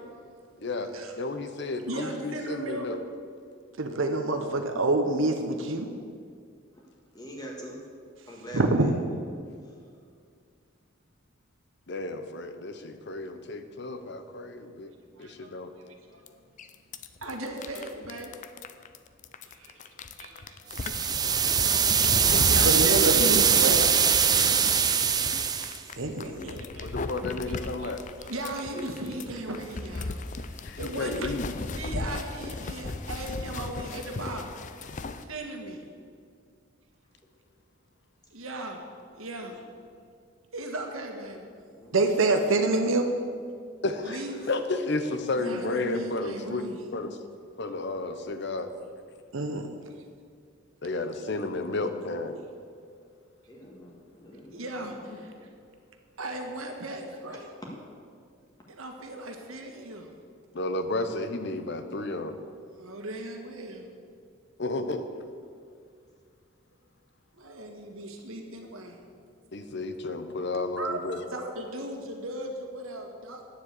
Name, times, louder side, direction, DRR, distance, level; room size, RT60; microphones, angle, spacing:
voice 1, 0.6-3.0 11.9-14.9 15.2-15.7 26.8-28.0 30.6-31.5 34.9-35.0 43.8-44.2 44.5-46.7 46.9-47.2 47.6-48.7 50.8-52.4 60.5-62.3 64.6-65.3 69.5-71.2, left 2 dB, 55° left, 9 dB, 0.8 m, -32 dB
voice 2, 1.8-2.9 15.2-16.2 17.2-18.4 19.4-20.9 21.2-21.9 22.4-23.5 26.4-27.1 27.5-31.3 31.6-34.5 35.2-35.9 38.3-38.8 39.2-39.6 40.5-41.7 44.0-44.5 45.4-46.8 54.5-55.3 56.2-57.5 58.7-60.1 62.7-63.9 67.3-69.0 70.8-73.4, right 1 dB, 90° right, 3 dB, 1.7 m, -38 dB
voice 3, 3.8-5.9 8.5-8.9 22.6-23.9 26.0-26.6 41.9-43.1 49.3-49.6, right 2 dB, 70° right, 5 dB, 0.9 m, -25 dB
voice 4, 7.1-7.8 8.3-8.9 39.4-39.6 41.7-42.0 46.0-46.6 50.9-51.0 51.3-51.9 53.5-54.6 55.4-55.5, equal, 20° left, -1 dB, 1.6 m, -44 dB
sound 1, 16.3-16.4 16.6-35.2, left 3 dB, 35° left, 0.5 m, -37 dB
sound 2, 20.7-25.8, right 7 dB, 20° right, 0.5 m, -22 dB
9.5 x 7.6 x 8.2 m, 2.2 s
head